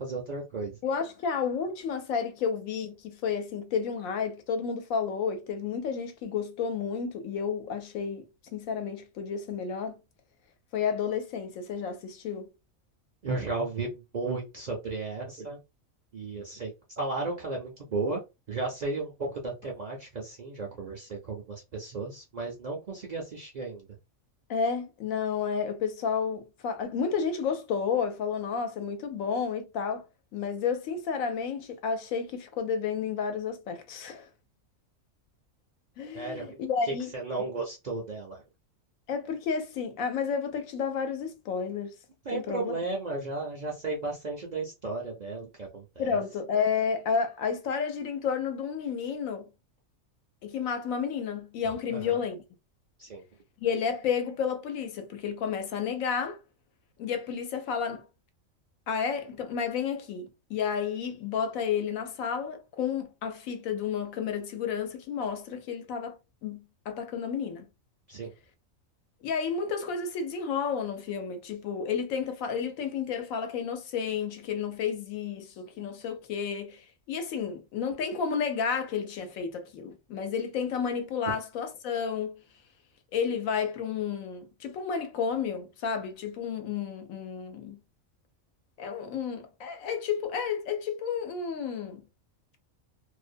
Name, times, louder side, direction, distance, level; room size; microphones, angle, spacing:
voice 1, 0.0-0.8 13.2-15.6 16.1-18.2 18.5-23.9 36.1-36.6 36.9-38.4 42.2-46.2 51.9-52.2 53.0-53.2 68.1-68.3, right 3 dB, 50° right, 0.5 m, -34 dB
voice 2, 0.8-8.2 8.5-10.0 10.7-12.5 24.5-30.0 30.3-34.3 36.0-37.1 39.1-41.9 42.3-42.7 46.0-49.5 50.4-52.4 53.6-56.4 57.0-58.1 58.9-66.6 66.9-67.7 69.2-76.8 77.1-82.4 83.1-87.8 88.8-92.0, left 6 dB, 85° left, 1.0 m, -31 dB
2.5 x 2.0 x 2.5 m
omnidirectional pair, 1.4 m